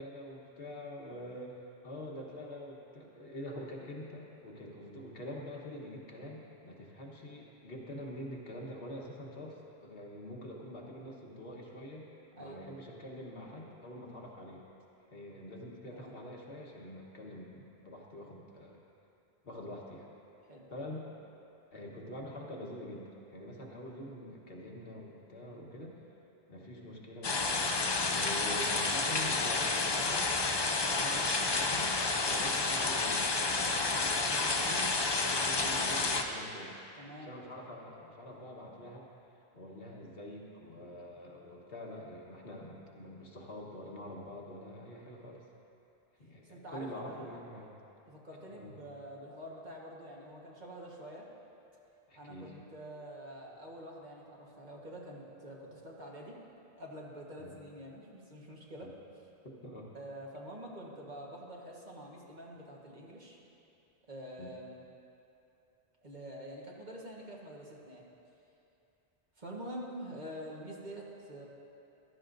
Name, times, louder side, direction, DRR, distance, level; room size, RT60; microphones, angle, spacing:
voice 1, 0.0-1.6 1.8-12.1 12.3-14.6 15.1-18.8 19.4-20.1 20.7-21.1 21.7-26.0 26.5-27.7 28.1-30.3 30.8-32.0 32.3-34.9 35.3-36.8 37.2-39.1 39.5-45.4 46.2-47.7 48.3-48.8 52.1-52.5 57.4-57.5 58.8-58.9 59.6-59.9 64.4-64.5, left 1 dB, 65° left, -2 dB, 1.5 m, -45 dB
sound 1, 27.2-36.2, left 3 dB, 35° left, 0.5 m, -30 dB
voice 2, 37.0-37.3 46.5-47.4 48.1-51.3 52.1-56.4 56.7-58.9 59.9-63.4 64.1-64.8 66.0-68.0 69.4-71.5, equal, 45° right, -4 dB, 1.5 m, -46 dB
15.5 x 12.0 x 2.6 m, 2.8 s
omnidirectional pair, 1.1 m